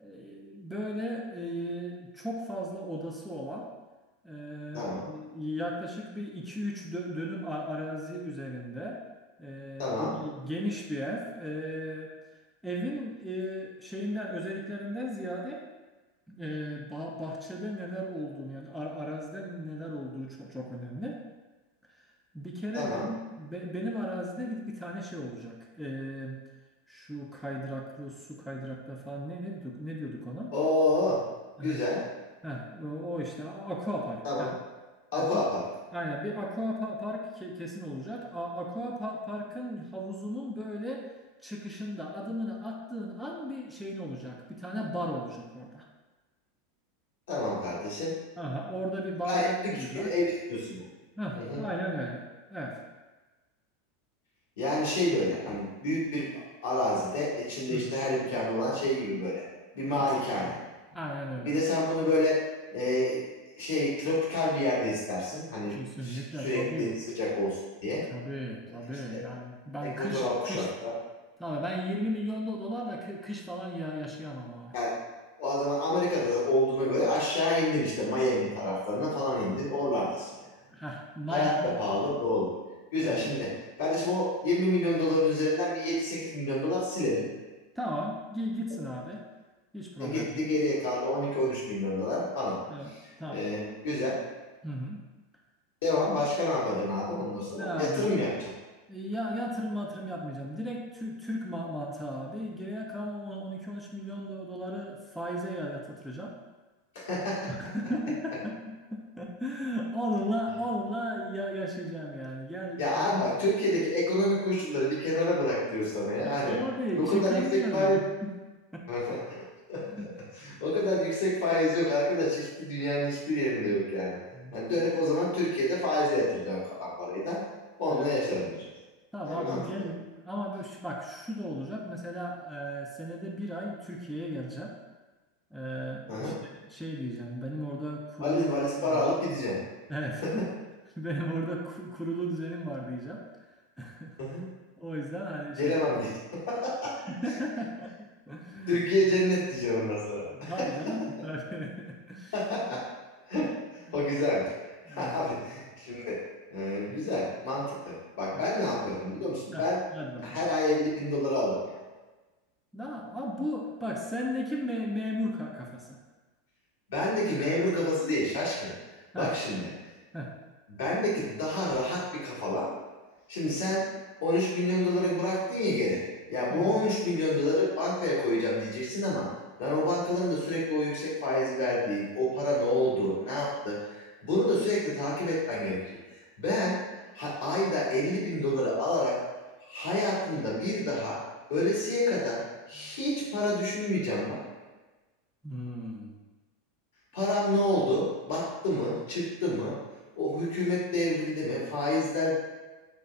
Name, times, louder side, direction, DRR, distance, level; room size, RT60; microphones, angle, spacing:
voice 1, 0.0-3.7 4.2-9.0 9.4-12.1 12.6-15.6 16.3-21.2 21.9-22.0 22.3-26.4 26.9-30.5 31.6-31.8 32.4-34.5 35.1-35.4 35.9-41.1 41.4-45.9 48.4-50.1 51.2-52.2 52.5-52.8 57.7-58.0 60.0-60.1 60.9-61.6 65.7-67.0 68.1-70.7 71.4-74.8 80.7-81.7 83.0-83.2 87.8-89.2 89.7-90.4 92.7-92.9 93.2-93.5 94.6-95.0 96.0-96.1 97.5-98.3 98.9-106.3 107.5-113.3 116.2-118.0 118.7-118.9 119.8-120.1 120.5-120.6 124.3-124.6 127.9-128.3 129.1-134.7 135.5-138.5 138.8-139.1 139.9-140.5 141.0-143.5 143.8-144.1 144.8-145.8 147.1-149.1 150.3-152.6 153.3-153.5 153.8-153.9 154.9-155.2 156.9-157.0 158.3-158.4 159.5-159.7 159.9-160.4 162.7-166.0 169.1-169.3 170.1-170.3 176.5-176.8 192.8-192.9 195.4-196.2, equal, ahead, -2 dB, 0.5 m, -36 dB
voice 2, 4.7-5.1 9.8-10.2 22.7-23.1 30.5-31.2 31.6-32.0 34.2-34.5 35.1-35.6 47.3-48.1 49.3-49.5 49.9-50.8 51.4-51.6 54.6-59.4 59.7-60.6 61.4-62.5 62.7-63.2 63.6-65.8 66.0-68.1 69.1-69.2 70.0-70.9 74.7-75.0 75.4-80.3 81.3-82.5 82.9-83.5 83.8-87.2 90.0-92.6 93.3-94.2 95.8-98.3 106.9-107.5 112.8-116.6 116.9-117.4 117.7-118.0 118.9-119.4 119.7-119.9 120.3-124.2 124.5-127.4 127.8-128.7 129.2-129.6 136.1-136.3 138.2-139.6 144.2-144.5 145.6-147.0 148.7-150.7 152.3-152.8 153.3-153.5 153.9-154.5 154.8-156.1 156.5-159.8 160.2-161.8 166.9-168.7 169.1-169.7 170.7-172.7 173.3-173.9 174.2-176.0 176.3-179.3 179.6-186.0 186.4-186.8 187.1-189.2 189.7-191.2 191.5-194.4 197.1-199.8 200.2-202.3, left 1 dB, 80° left, -6 dB, 1.3 m, -28 dB
3.7 x 3.1 x 2.3 m, 1.2 s
hypercardioid pair, 95°, 0 cm